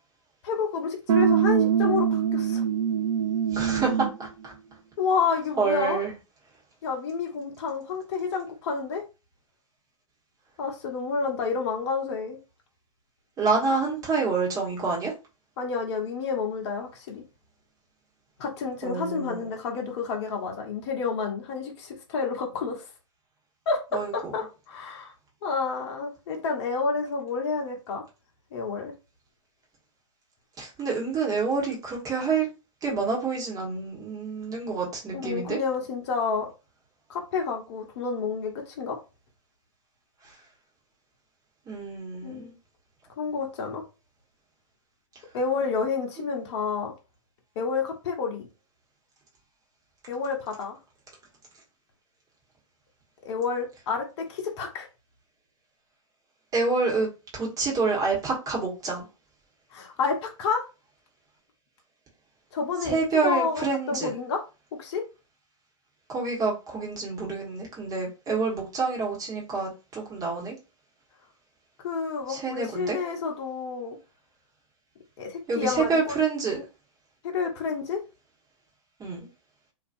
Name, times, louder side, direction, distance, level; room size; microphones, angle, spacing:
voice 1, 0.4-2.6 5.0-6.0 6.8-9.0 10.6-12.4 13.7-13.9 15.6-17.2 18.4-22.8 23.7-25.1 25.4-28.0 28.5-28.9 35.1-36.5 37.1-39.0 42.2-42.5 43.2-43.8 45.3-46.9 47.6-48.5 50.1-50.8 53.2-54.9 59.7-60.6 62.5-64.4 64.8-65.0 71.8-74.0 75.2-76.2 77.2-78.0, left 5 dB, 55° left, 1.0 m, -29 dB
sound 1, 1.1-4.3, right 8 dB, 90° right, 0.5 m, -23 dB
voice 2, 3.5-4.5 5.6-6.1 13.4-15.1 18.8-19.4 23.9-24.4 30.6-32.5 32.8-35.6 40.2-40.3 41.6-42.5 56.5-59.0 62.8-64.1 66.1-70.6 72.3-73.0 75.5-76.6 79.0-79.3, right 4 dB, 20° right, 1.4 m, -28 dB
2.8 x 2.7 x 2.6 m
hypercardioid pair, 125°, 17 cm